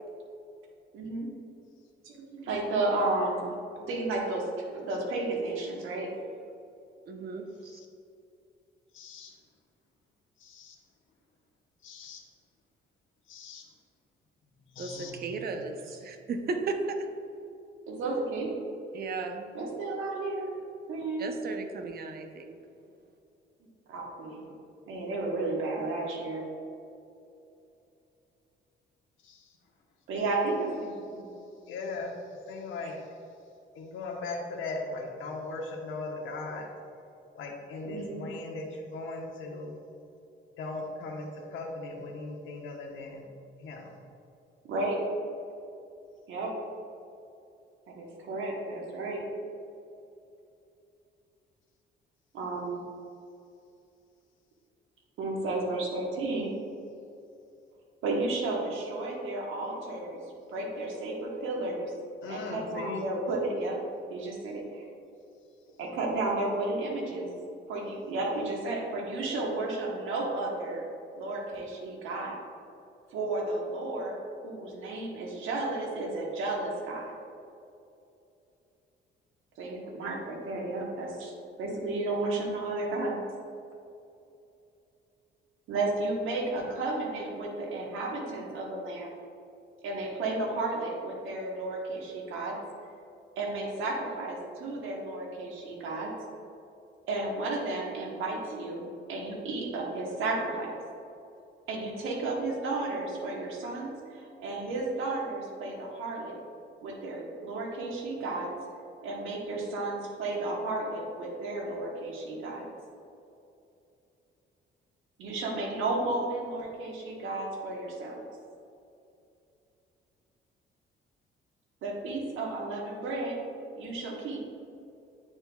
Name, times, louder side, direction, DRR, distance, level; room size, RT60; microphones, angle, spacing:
voice 1, 0.9-1.3 2.0-3.5 3.7-6.1 17.9-18.5 19.5-20.5 20.9-21.3 23.9-24.4 24.9-26.4 30.1-31.3 37.8-38.2 44.6-45.0 46.3-46.5 47.9-49.2 52.3-52.8 55.2-56.5 58.0-60.2 60.5-61.9 62.3-63.8 64.1-64.8 65.8-67.3 67.7-70.9 71.2-72.4 73.1-74.1 74.4-77.1 79.6-81.3 81.6-83.2 85.7-89.1 89.8-92.6 93.4-96.1 97.1-100.8 101.7-106.4 106.8-108.5 109.0-112.7 115.2-118.2 121.8-123.4 123.7-124.4, right 2 dB, 85° right, -1 dB, 1.2 m, -33 dB
voice 2, 7.1-7.8 14.8-17.1 18.9-19.5 21.2-22.6, right 3 dB, 50° right, 5 dB, 0.7 m, -35 dB
voice 3, 8.9-9.3 10.4-10.8 11.8-12.2 13.3-13.7 14.6-15.3 29.2-29.6 31.7-33.1 33.7-36.7 37.3-39.8 40.6-43.2 43.6-44.0 62.2-63.1, left 3 dB, 80° left, 0 dB, 1.1 m, -38 dB
9.6 x 4.3 x 2.3 m, 2.7 s
cardioid pair, 90°, 20 cm